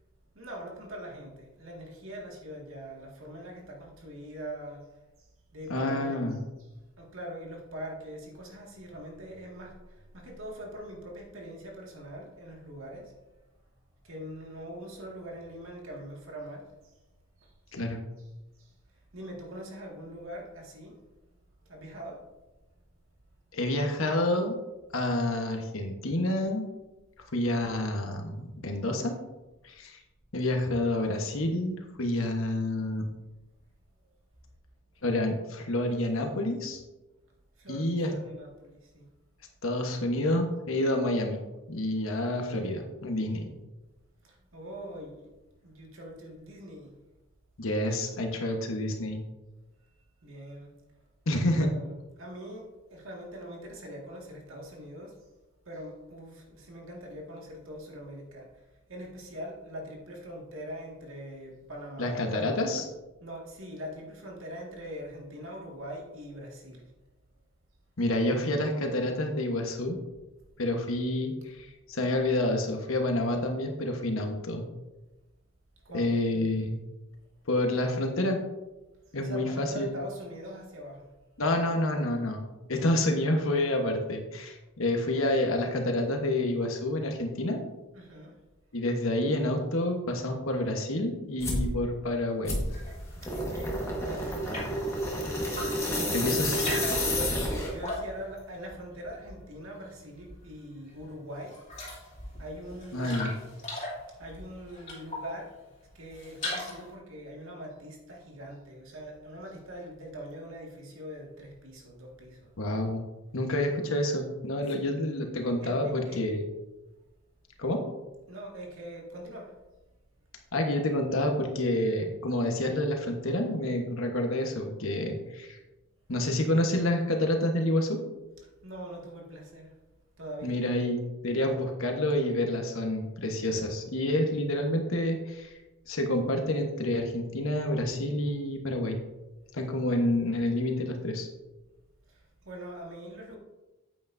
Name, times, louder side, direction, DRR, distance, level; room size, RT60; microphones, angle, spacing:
voice 1, 0.3-4.8 5.5-6.2 7.0-13.1 14.0-16.7 17.4-17.8 18.6-18.7 19.1-21.0 21.7-22.2 37.6-39.0 44.2-45.3 45.6-46.9 50.2-50.7 51.5-51.9 52.2-55.2 55.7-58.6 58.9-62.6 63.2-66.9 75.9-76.2 79.2-81.1 87.9-88.3 93.2-94.3 95.9-96.5 97.1-101.6 102.4-103.3 104.2-105.5 105.9-112.5 114.8-115.1 115.6-116.3 118.3-119.5 128.6-129.7 130.2-130.6 142.1-143.4, equal, 75° right, -1 dB, 2.0 m, -42 dB
voice 2, 5.7-6.4 17.7-18.0 23.5-24.6 24.9-26.7 27.3-29.2 29.6-30.0 30.3-33.1 35.0-36.8 37.7-38.1 39.6-41.4 41.7-43.4 47.6-49.2 51.3-51.7 62.0-62.8 68.0-70.0 70.6-74.7 75.9-76.8 77.5-78.4 79.1-79.9 81.4-87.6 88.7-92.6 96.1-96.6 102.9-103.3 112.6-113.0 113.3-116.4 117.6-117.8 120.5-125.6 126.1-128.0 130.4-135.5 135.9-139.0 139.5-141.3, left 1 dB, 75° left, 3 dB, 1.3 m, -28 dB
sound 1, 91.4-91.7 92.5-97.9, equal, 15° left, 1.6 m, -30 dB
sound 2, 92.7-93.3 93.7-94.9 95.4-95.9 96.2-99.7 99.9-100.6 101.0-101.1 101.4-105.4 105.8-106.9, left 1 dB, 30° left, 2.9 m, -39 dB
9.2 x 8.5 x 2.7 m, 1.1 s
head